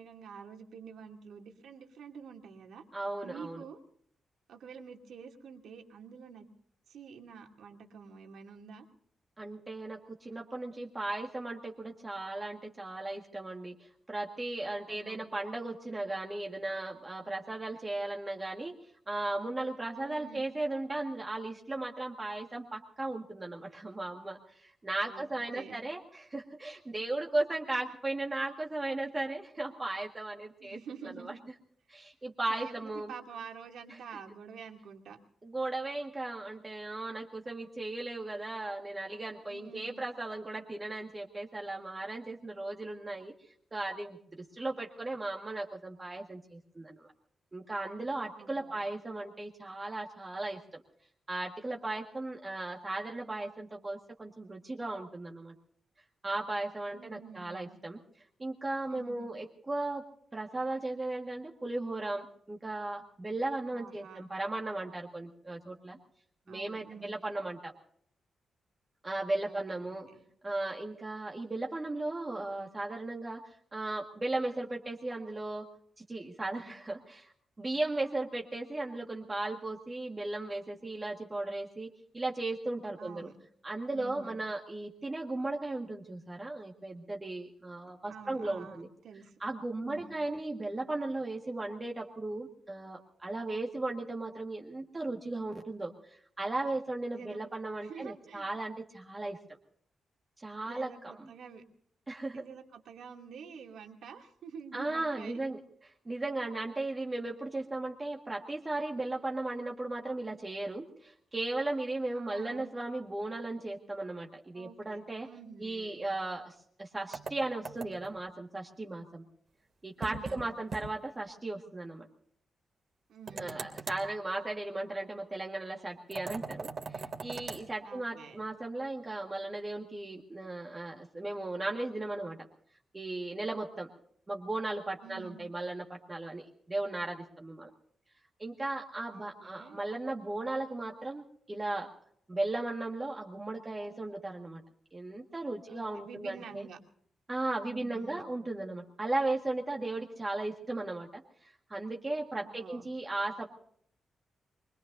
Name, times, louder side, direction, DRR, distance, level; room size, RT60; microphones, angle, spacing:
voice 1, 0.0-2.8 3.2-3.8 4.5-6.5 6.9-8.9 14.9-15.2 19.9-20.5 25.0-25.8 30.6-31.4 32.5-35.2 39.5-40.0 48.3-48.8 56.9-57.8 58.9-59.3 63.7-64.2 66.5-67.2 69.4-70.2 83.0-83.4 83.9-84.4 88.1-89.3 89.8-90.2 97.1-97.4 97.8-98.5 100.6-101.6 102.3-105.4 112.1-112.7 114.5-116.1 120.0-120.5 123.1-123.7 127.8-128.5 135.0-135.4 139.1-139.8 143.9-144.0 145.7-146.8 147.6-148.2 152.4-152.9, right 6 dB, 85° right, 2 dB, 2.7 m, -48 dB
voice 2, 2.9-3.6 9.4-18.8 19.1-30.8 31.2-31.3 31.9-33.1 35.4-43.3 43.7-44.2 44.5-47.1 47.5-50.8 51.3-55.5 56.2-58.0 58.4-60.0 60.3-66.0 66.5-67.7 69.0-70.1 70.4-73.4 73.7-75.6 76.0-77.3 77.6-81.9 82.1-83.3 83.6-88.9 89.4-99.4 100.4-101.3 102.1-102.4 104.7-115.3 115.6-119.2 119.8-122.1 123.3-132.4 132.9-133.9 134.3-137.7 138.4-141.9 142.3-144.6 144.9-146.7 147.3-153.5, right 2 dB, 20° right, -1 dB, 1.8 m, -36 dB
sound 1, 117.1-118.2 120.0-120.4 120.7-120.8 121.2-121.3 123.3-124.1 126.1-127.6, right 4 dB, 45° right, 2.5 m, -40 dB
24.5 x 22.0 x 2.7 m, 0.66 s
wide cardioid pair, 135°, 0 cm